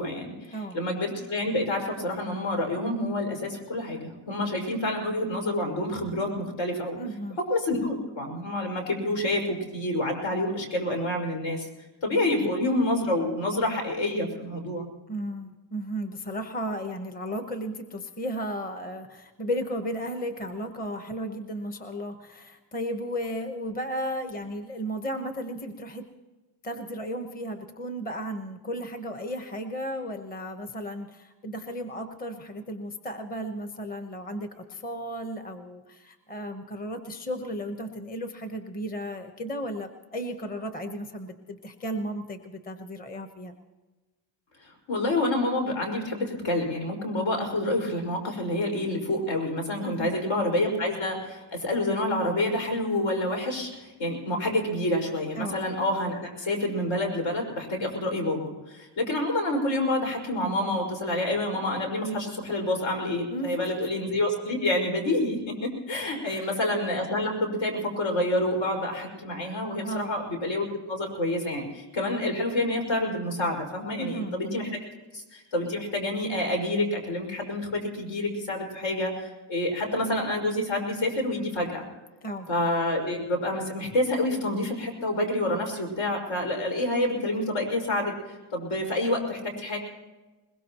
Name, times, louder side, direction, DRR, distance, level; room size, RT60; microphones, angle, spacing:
voice 1, 0.0-7.0 7.4-11.7 12.0-14.9 44.6-74.8 75.1-81.9 82.5-89.8, left 1 dB, 80° left, 2 dB, 5.4 m, -28 dB
voice 2, 7.0-7.4 15.1-26.1 26.6-43.5 49.8-50.2 55.4-55.6 63.3-63.7 66.2-66.6 69.8-70.2 74.0-74.4 82.2-82.5, equal, 20° left, 6 dB, 1.1 m, -34 dB
22.0 x 21.5 x 3.0 m, 1.2 s
cardioid pair, 175°, 44 cm